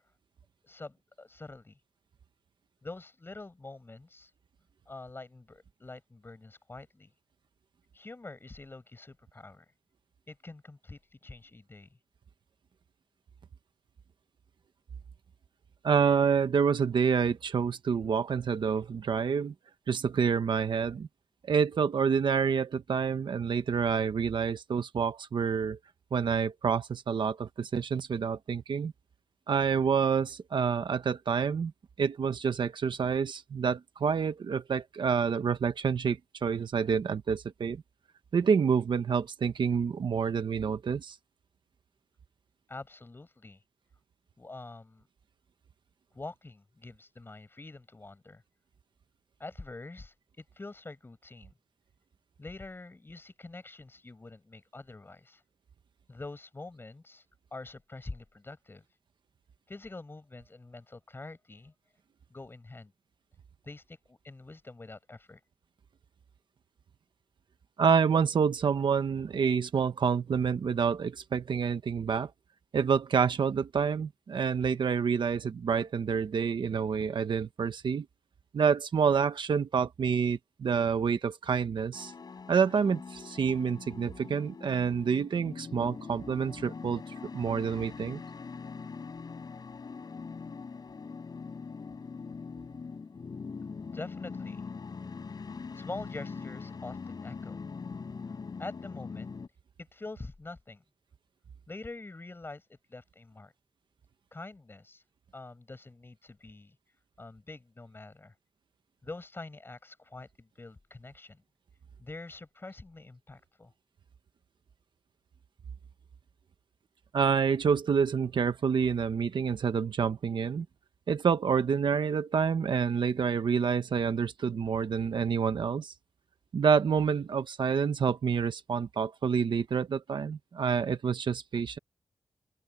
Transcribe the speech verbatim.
sub uh, subtly. Those little moments uh, lighten, bur- lighten burdens quietly. Humor is a low-key superpower. It can completely change a day. Uh, there was a day I chose to walk instead of drive just to clear my head. It felt ordinary at the time, and later I realized those walks were when I processed a lot of decisions without thinking. I was uh, at that time. It was just exercise. That quiet reflect uh, that reflection shaped choices I didn't anticipate. Do you think movement helps thinking more than we notice? Absolutely. W- Um, Walking gives the mind freedom to wander. At first, it feels like routine. Later, you see connections you wouldn't make otherwise. Those moments are surprisingly productive. Physical movements and mental clarity go in hand. They sneak in wisdom without effort. I once told someone a small compliment without expecting anything back. It felt casual at the time, and later I realized it brightened their day in a way I didn't foresee. That small action taught me the weight of kindness. At the time, it seemed insignificant. And do you think small compliments ripple thr- more than we think? Definitely, small gestures often echo. At the moment, it feels nothing. Later, you realize it left a mark. Kindness um, doesn't need to be um, big no matter. Those tiny acts quietly build connection. They're surprisingly impactful. I chose to listen carefully in a meeting instead of jumping in. It felt ordinary at the time, and later I realized I understood more than anyone else. That moment of silence helped me respond thoughtfully later at the time. Uh, it was just patience.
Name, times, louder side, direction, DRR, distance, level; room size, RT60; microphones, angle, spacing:
voice 1, 0.6-1.8 2.8-4.3 4.9-7.1 7.9-9.6 10.3-11.9 42.7-43.6 44.4-45.0 46.1-48.4 49.4-51.5 52.4-55.4 56.1-57.2 57.5-58.8 59.7-61.7 62.3-62.9 63.6-65.4 93.9-94.6 95.7-97.6 98.6-99.3 99.8-100.8 101.7-102.6 102.9-103.5 104.3-105.0 105.3-106.7 107.2-108.3 109.0-111.4 112.0-113.7, left 2 dB, 30° left, 6.6 m, -45 dB
voice 2, 15.8-19.5 19.9-21.1 21.5-25.8 26.1-28.9 29.5-31.7 32.0-37.8 38.3-41.1 67.8-72.3 72.7-78.1 78.5-82.1 82.5-87.0 87.3-88.2 117.1-120.7 121.1-125.9 126.5-131.8, right 6 dB, 90° right, 1.2 m, -28 dB
sound 1, 81.9-99.5, left 5 dB, 60° left, 6.5 m, -42 dB
open air
wide cardioid pair, 130°, 8 cm